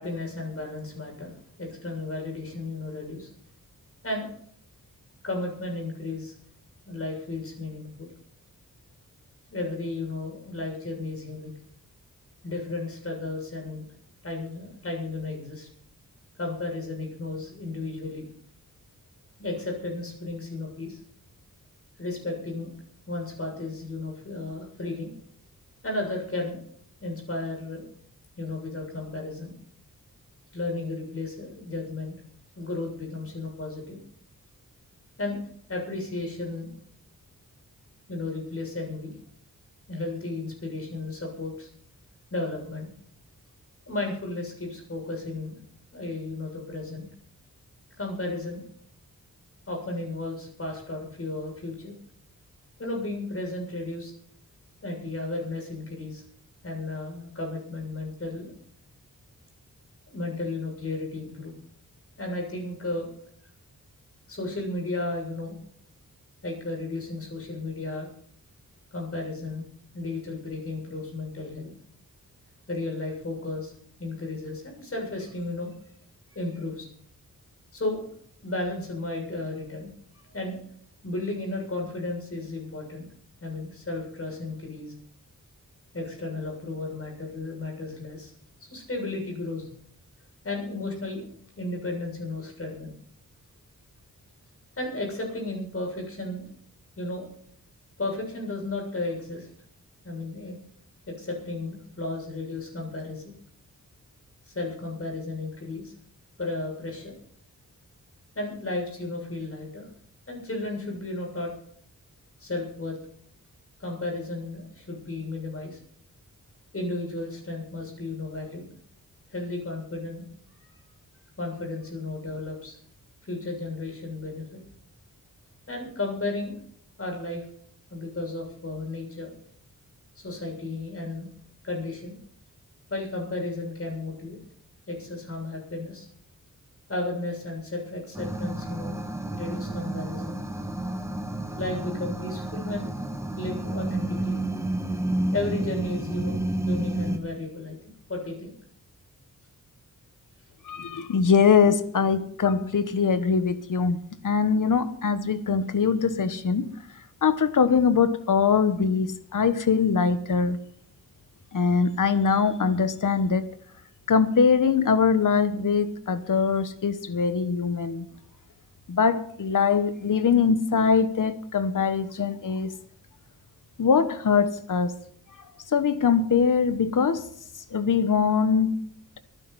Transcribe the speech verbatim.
happiness and balance matter, external validation, you know, reduce, and commitment increase, life feels meaningful. Every, you know, life journey is unique. Different struggles and time, timing gonna exist. Comparison ignores individually. Acceptance brings, you know, peace. Respecting one's path is, you know, f- uh, freeing. Another can inspire, you know, without comparison. Learning replaces judgment. Growth becomes, you know, positive. And appreciation, you know, replaces envy. Healthy inspiration supports development. Mindfulness keeps focus in, uh, you know, the present. Comparison often involves past or few future. You know, being present reduce and the awareness increase, and uh, commitment, mental, mental, you know, clarity improve. And I think uh, social media, you know, like uh, reducing social media comparison, digital break improves mental health, real life focus increases, and self esteem, you know, improves. So balance might uh, return, and building inner confidence is important. I mean, self trust increase, external approval matter, matters less. So stability grows, and emotional independence, you know, strengthen. And accepting imperfection, you know, perfection does not uh, exist. I mean, eh, accepting flaws reduce comparison, self comparison increase, pre- pressure, and lives, you know, feel lighter. And children should be, you know, taught self worth. Comparison should be minimized. Individual strength must be, you know, valued. Healthy confident confidence, you know, develops. Future generation benefit. And comparing our life because of uh, nature, society, and condition. While comparison can motivate, excess harm happiness. Awareness and self-acceptance, you know, reduce comparison. Life become peaceful when lived authentically. Every journey is, you know, unique and variable, I think. What do you think? Yes, I completely agree with you. And you know, as we conclude the session, after talking about all these, I feel lighter and I now understand that comparing our life with others is very human. But life, living inside that comparison is what hurts us. So we compare because we want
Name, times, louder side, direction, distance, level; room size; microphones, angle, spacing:
voice 1, 0.0-3.3 4.0-4.3 5.2-6.3 6.9-8.1 9.5-11.5 12.4-13.9 14.2-15.7 16.4-18.2 19.4-21.0 22.0-22.7 23.1-25.1 25.8-26.6 27.0-27.8 28.4-29.5 30.5-32.2 32.6-34.0 35.2-35.4 35.7-36.7 38.1-39.1 39.9-41.7 42.3-42.9 43.9-45.6 45.9-47.1 48.0-48.6 49.7-51.9 52.8-54.1 54.8-56.2 56.6-58.5 60.1-61.6 62.2-63.1 64.3-65.6 66.4-68.1 68.9-69.7 69.9-71.7 72.7-73.7 74.0-75.7 76.3-76.9 77.7-78.0 78.4-79.9 80.3-80.6 81.0-83.1 83.4-84.9 85.9-88.3 88.6-89.7 90.4-91.3 91.6-93.0 94.8-96.4 97.0-97.3 98.0-99.5 100.0-100.6 101.1-103.2 104.5-105.9 106.4-107.2 108.4-109.9 110.3-111.5 112.4-113.0 113.8-115.8 116.7-118.8 119.3-120.2 120.6-120.8 121.4-122.8 123.2-124.6 125.7-126.6 127.0-127.5 127.9-129.3 130.2-131.3 131.6-132.2 132.9-134.4 134.9-136.1 136.9-139.0 139.3-140.4 141.6-142.9 143.3-144.4 145.3-148.5, left 2 dB, 40° left, 7.3 m, -33 dB
sound 1, 138.1-147.2, right 1 dB, 10° right, 1.8 m, -30 dB
voice 2, 150.6-154.0 154.2-156.7 157.2-160.6 161.5-163.5 164.1-168.1 168.9-172.7 173.8-174.9 175.7-177.3 177.7-178.8, left 6 dB, 65° left, 1.3 m, -22 dB
24.0 x 10.5 x 4.3 m
wide cardioid pair, 115°, 33 cm